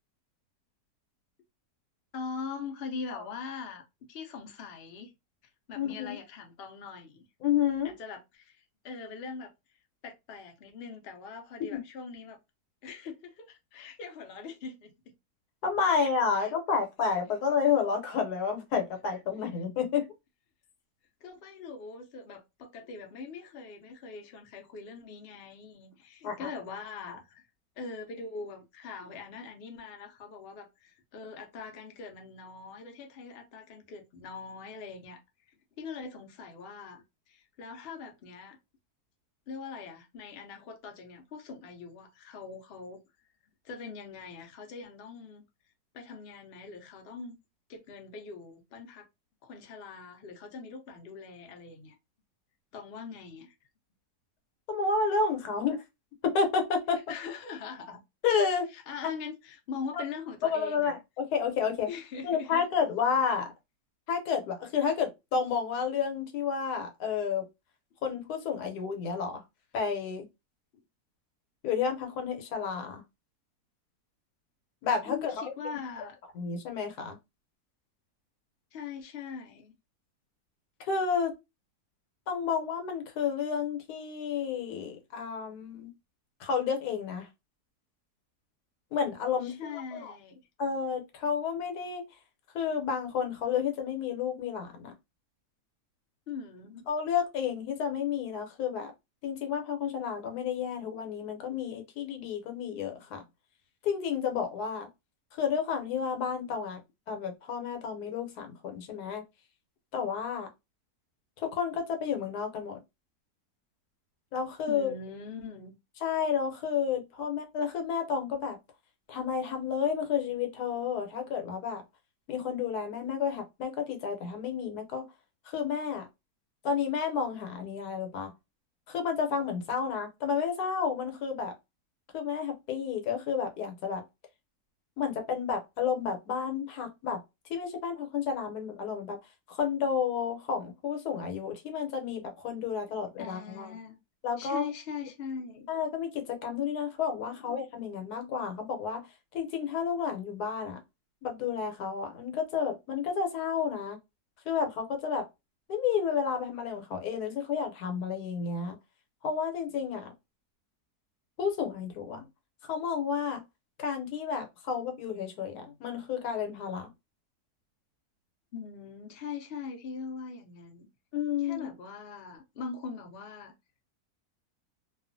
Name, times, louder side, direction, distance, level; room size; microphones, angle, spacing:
voice 1, 2.1-3.8 4.1-5.1 5.7-7.2 7.8-9.5 10.0-12.4 12.8-14.9 15.9-16.0 16.3-16.5 21.2-27.4 27.8-35.2 35.5-38.6 39.5-43.0 43.6-45.4 45.9-47.4 47.7-49.1 49.4-52.0 52.7-53.5 57.1-58.0 58.7-61.0 61.9-62.6 70.7-70.8 75.1-76.2 78.7-79.8 89.4-90.4 96.3-96.8 114.7-115.7 143.2-144.0 144.4-145.7 147.3-147.4 168.5-170.9 171.4-173.5, left 5 dB, 60° left, 0.6 m, -42 dB
voice 2, 5.8-6.2 7.4-7.9 11.7-11.8 15.6-20.1 26.2-26.5 54.7-55.8 56.2-57.0 58.2-58.7 59.0-59.1 59.9-60.0 60.4-61.9 62.2-63.5 64.1-67.4 68.0-69.4 69.7-70.3 71.6-73.0 74.8-75.5 76.3-77.2 80.8-81.3 82.3-85.9 86.4-87.3 88.9-90.1 90.6-92.0 92.5-94.9 96.9-98.9 99.2-103.2 103.8-104.9 105.3-106.8 107.1-109.2 109.9-110.5 111.4-112.8 114.3-114.9 116.0-118.6 119.1-121.8 122.3-125.1 125.5-126.1 126.6-128.3 128.9-131.5 132.1-134.0 135.0-137.2 137.5-139.2 139.5-143.7 144.2-144.7 145.7-149.1 149.3-150.8 151.2-154.0 154.4-155.3 155.7-158.8 159.2-160.1 161.4-162.3 162.6-163.4 163.8-166.9 171.1-171.7, left 6 dB, 80° left, 1.2 m, -31 dB
2.4 x 2.3 x 2.5 m
omnidirectional pair, 1.7 m